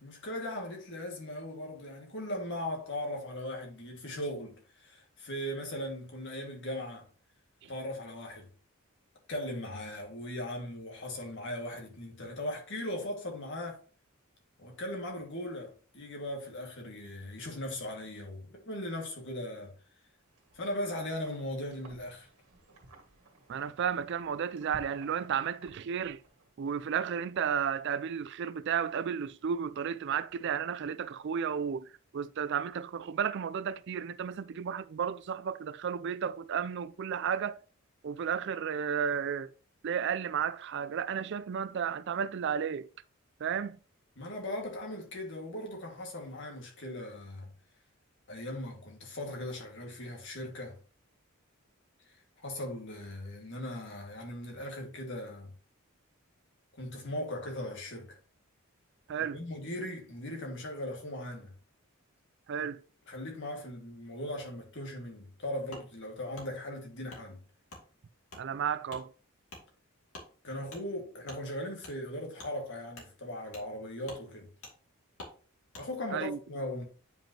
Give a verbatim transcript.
المشكلة دي عملت لي أزمة أوي برضه، يعني كل ما أقعد أتعرف على واحد جديد في شغل، في مثلا كنا أيام الجامعة، أتعرف على واحد، أتكلم معاه ويا عم وحصل معايا واحد اتنين تلاتة وأحكي له وأفضفض معاه وأتكلم معاه برجولة، يجي بقى في الآخر ي- يشوف نفسه عليا ويعمل لنفسه كده. فأنا بزعل يعني من المواضيع دي من الآخر. ما انا فاهمك، كان الموضوع تزعل يعني لو انت عملت الخير وفي الاخر انت تقابل الخير بتاعي وتقابل اسلوبي وطريقتي معاك كده، يعني انا خليتك اخويا و... واتعاملتك اخويا. خد بالك الموضوع ده كتير، ان انت مثلا تجيب واحد برضه صاحبك تدخله بيتك وتامنه وكل حاجه، وفي الاخر آه، تلاقيه اقل معاك في حاجه. لا انا شايف ان هو انت انت عملت اللي عليك، فاهم. ما أنا بقى بتعامل كده، وبرضه كان حصل معايا مشكلة أيام ما كنت في فترة كده شغال فيها في شركة. حصل آه، إن أنا يعني من الآخر كده كنت في موقع كده على الشركة. حلو. وكان مديري مديري كان مشغل أخوه معانا. حلو. خليك معاه في الموضوع ده عشان ما تتوهش مني، تعرف برضه لو كان عندك حل تدينا حل. انا معاك اهو. كان أخوه، إحنا كنا شغالين في إدارة حركة يعني في تبع العربيات وكده. أخوه كان ايوه. متوفى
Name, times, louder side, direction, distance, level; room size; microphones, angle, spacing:
voice 1, 0.0-7.1 7.7-8.5 9.3-13.8 14.6-19.7 20.5-22.3 44.2-47.5 48.3-50.8 52.1-55.5 56.7-58.2 59.3-61.5 62.6-62.7 63.1-67.4 70.4-74.5 75.8-76.8, left 1 dB, 55° left, 2.0 m, -39 dB
Wind, 20.2-26.7, right 2 dB, 80° right, 1.8 m, -57 dB
voice 2, 23.5-26.2 26.6-37.6 38.0-39.5 39.8-42.9 43.4-43.8 59.1-59.4 62.5-62.8 68.3-69.1 76.1-76.4, right 7 dB, 55° right, 0.3 m, -33 dB
Wood, 65.7-65.9 66.3-66.5 67.1-67.2 67.7-67.8 68.3-68.4 68.9-69.0 69.5-69.6 70.1-70.3 70.7-70.8 71.3-71.4 71.8-71.9 72.4-72.5 72.9-73.1 73.5-73.7 74.0-74.2 74.6-74.7 75.2-75.3 75.7-75.9, left 2 dB, 75° left, 2.6 m, -47 dB
9.0 x 5.3 x 2.9 m
head